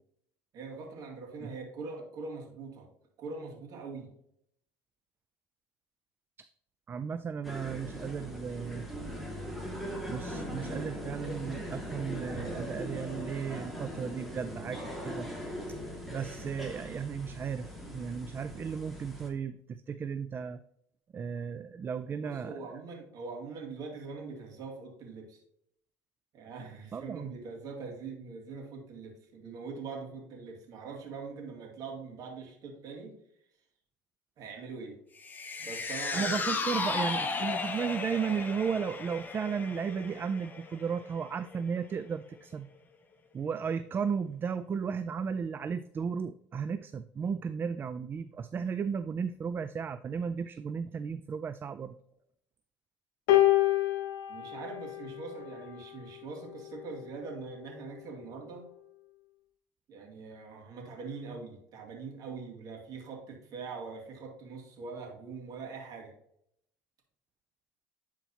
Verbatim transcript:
هي الغلطه اللي عند رافينيا، هي الكره الكره مظبوطه، الكره مظبوطه قوي. عامة أنا مش قادر مش مش قادر فعلا أفهم أداء ريال ليه الفترة دي بجد عاكس كده. بس يعني مش عارف يعني مش عارف إيه اللي ممكن. طيب تفتكر أنت آه، لو بص، جينا. هو عموما هو عموما دلوقتي زمانهم بيتهزقوا في اوضه اللبس، يعني زمانهم طبعا. بيتهزقوا تهزيق زينا في اوضه اللبس، بيموتوا بعض في اوضه اللبس. معرفش بقى ممكن لما يطلعوا من بعد الشوط التاني هيعملوا ايه. بس انا انا بفكر بقى يعني انا في دماغي دايما اللي هو لو لو فعلا اللعيبه دي امنت بقدراتها وعارفه ان هي تقدر تكسب وايقنوا بده وكل واحد عمل اللي عليه في دوره هنكسب. ممكن نرجع ونجيب، اصل احنا جبنا جونين في ربع ساعه، فليه ما نجيبش جونين تانيين في ربع ساعه برضه؟ مش عارف، بس مش واثق، يعني مش مش واثق الثقه الزياده ان إن احنا نكسب النهارده. يعني هم تعبانين قوي، تعبانين قوي، ولا في خط دفاع ولا في خط نص ولا هجوم ولا اي حاجه.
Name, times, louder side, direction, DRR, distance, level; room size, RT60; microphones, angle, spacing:
voice 1, 0.5-2.9 3.2-4.1 22.2-25.4 26.3-33.1 34.4-35.0 35.6-36.6 54.3-58.6 59.9-66.1, right 4 dB, 55° right, 0 dB, 2.7 m, -43 dB
voice 2, 6.9-8.9 10.1-15.3 16.1-20.6 21.1-22.5 26.9-27.3 36.1-42.7 43.3-51.9, right 6 dB, 30° right, 13 dB, 0.4 m, -35 dB
concert hall lauphing and cauphing, 7.4-19.3, equal, ahead, 2.1 m, -40 dB
sound 1, 35.2-41.7 42.0-42.1, left 4 dB, 25° left, 1.1 m, -35 dB
sound 2, 53.3-55.8 56.8-56.9, left 14 dB, 80° left, 0.9 m, -27 dB
11.0 x 4.5 x 2.9 m, 0.71 s
supercardioid pair, 95°, 7 cm